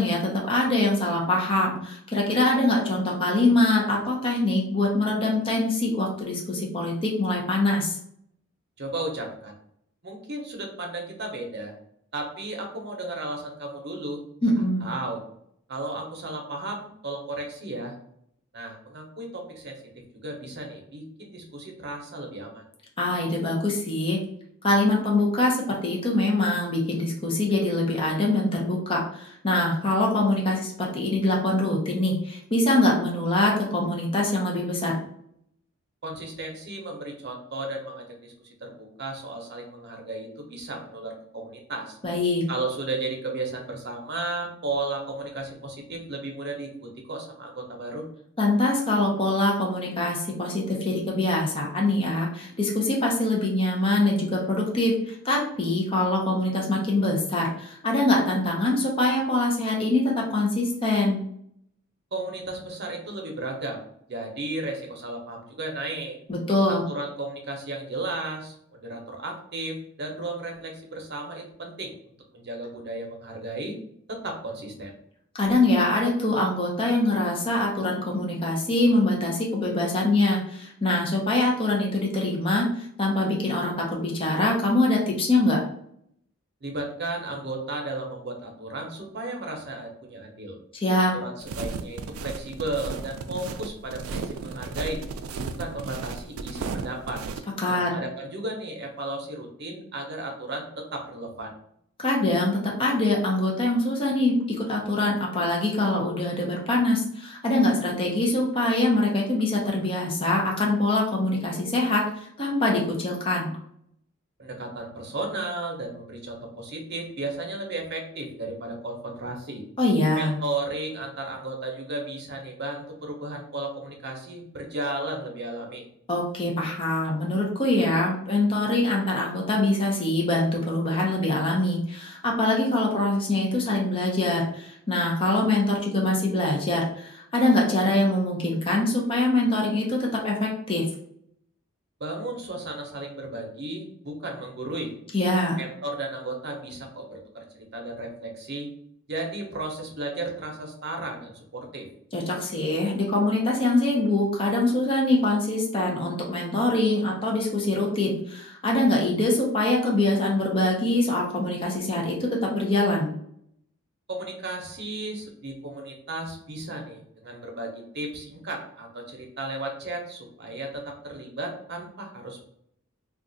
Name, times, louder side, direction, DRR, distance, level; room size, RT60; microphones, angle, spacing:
voice 1, 0.0-8.0 14.4-14.9 23.0-24.2 24.6-35.0 42.0-42.4 48.4-61.2 66.3-66.8 75.3-85.6 90.7-91.2 97.6-97.9 102.0-113.5 119.8-120.4 126.1-140.8 145.1-145.6 152.1-163.1, left 2 dB, 25° left, -1 dB, 0.6 m, -24 dB
voice 2, 8.8-9.5 10.0-11.7 12.1-14.2 14.8-15.2 15.7-17.9 18.5-19.8 20.2-22.6 36.0-38.3 38.6-42.0 42.5-48.1 62.1-63.8 64.1-66.2 66.7-71.9 72.3-73.8 74.1-75.0 86.6-90.6 91.1-95.0 95.4-97.2 97.7-101.6 114.4-119.6 120.2-125.9 142.0-144.9 145.6-147.4 147.7-148.7 149.1-151.9 164.1-172.4, right 2 dB, 50° right, 2 dB, 0.7 m, -34 dB
sound 1, 91.4-97.4, right 4 dB, 90° right, 0.3 m, -34 dB
2.4 x 2.3 x 3.9 m, 0.69 s
head